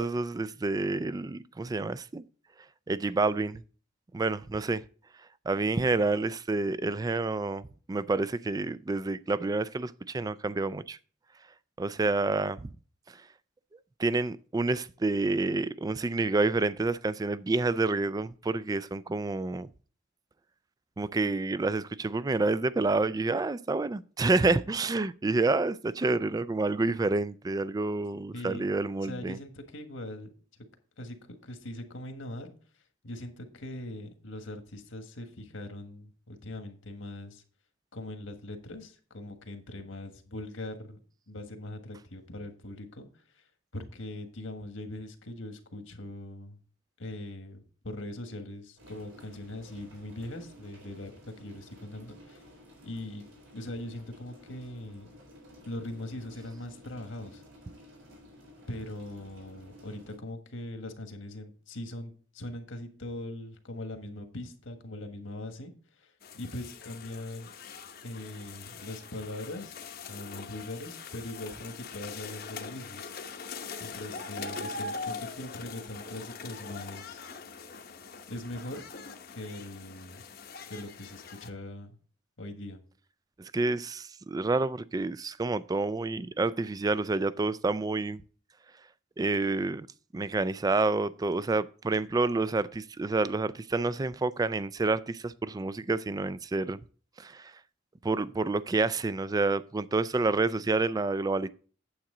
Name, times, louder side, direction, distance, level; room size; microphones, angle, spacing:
voice 1, 0.0-2.2 2.9-3.6 4.1-4.8 5.5-11.0 11.8-12.7 13.1-13.2 14.0-19.7 21.0-29.4 83.4-88.2 89.2-89.9 90.1-96.8 97.2-97.5 98.0-101.5, right 3 dB, 20° right, 0.3 m, -28 dB
voice 2, 28.3-28.7 29.0-30.3 31.0-31.2 31.4-32.5 33.0-37.4 37.9-41.0 41.3-43.5 43.7-46.6 47.0-51.1 51.4-52.4 52.8-53.2 53.5-55.1 55.6-57.4 58.7-67.5 68.0-73.0 73.8-77.3 78.3-78.8 79.3-80.2 80.6-81.9 82.4-82.8, left 1 dB, 80° left, 1.5 m, -41 dB
sound 1, 48.8-60.2, equal, 90° right, 3.9 m, -53 dB
sound 2, 66.2-81.5, left 4 dB, 50° left, 0.8 m, -42 dB
8.8 x 7.8 x 3.8 m
head